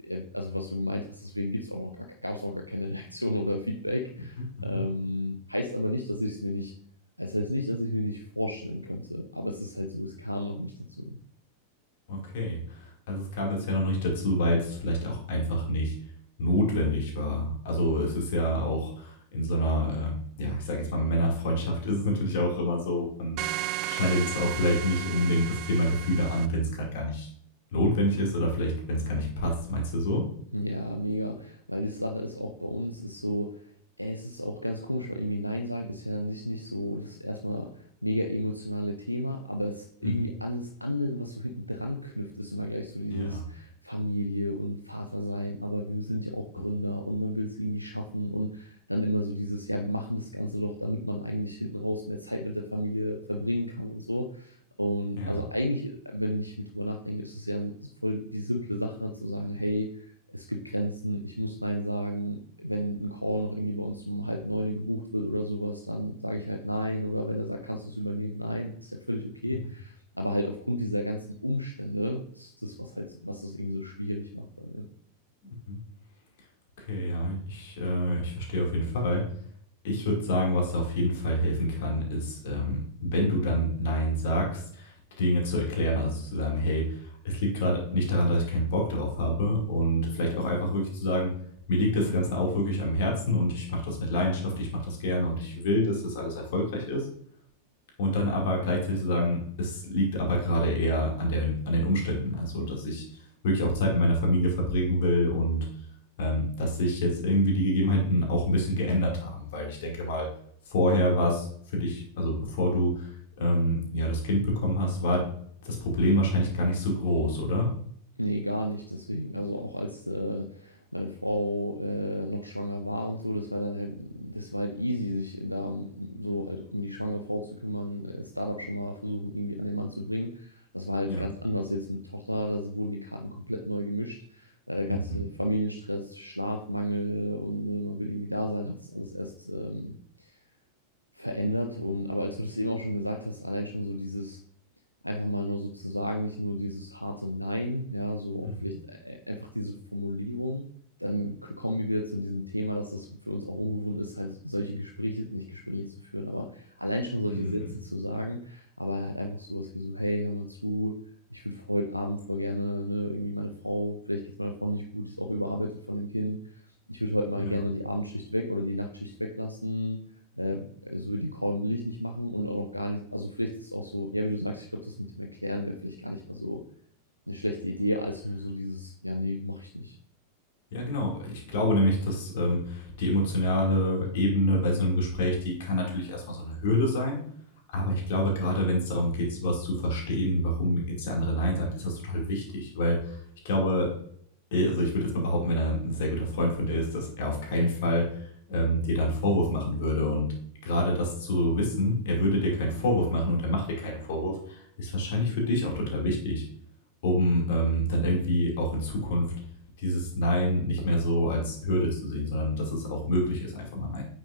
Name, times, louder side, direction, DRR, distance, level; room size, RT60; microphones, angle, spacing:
voice 1, 0.0-6.7 7.2-11.2 30.5-33.7 34.0-57.7 58.0-74.8 118.2-140.4 141.1-144.4 145.0-150.6 151.0-161.0 161.3-166.6 166.9-170.0 170.4-176.6 177.3-180.0, equal, 90° left, 3 dB, 0.5 m, -32 dB
voice 2, 12.1-15.9 16.4-23.4 23.7-27.3 27.7-30.2 40.0-40.1 43.1-43.4 55.2-55.4 75.7-75.8 76.8-79.2 79.8-91.3 91.7-97.1 98.0-103.0 103.4-105.6 106.2-110.3 110.7-113.1 113.4-115.2 115.6-117.7 131.1-131.2 135.1-135.2 148.4-148.5 157.3-157.7 180.7-187.2 187.7-193.9 194.5-200.3 200.6-206.4 207.0-209.3 209.8-214.1, equal, 55° left, 0 dB, 2.5 m, -27 dB
sound 1, 23.4-26.5, right 14 dB, 40° right, 0.5 m, -34 dB
8.8 x 6.3 x 2.6 m, 0.62 s
figure-of-eight pair, 90°, 0 cm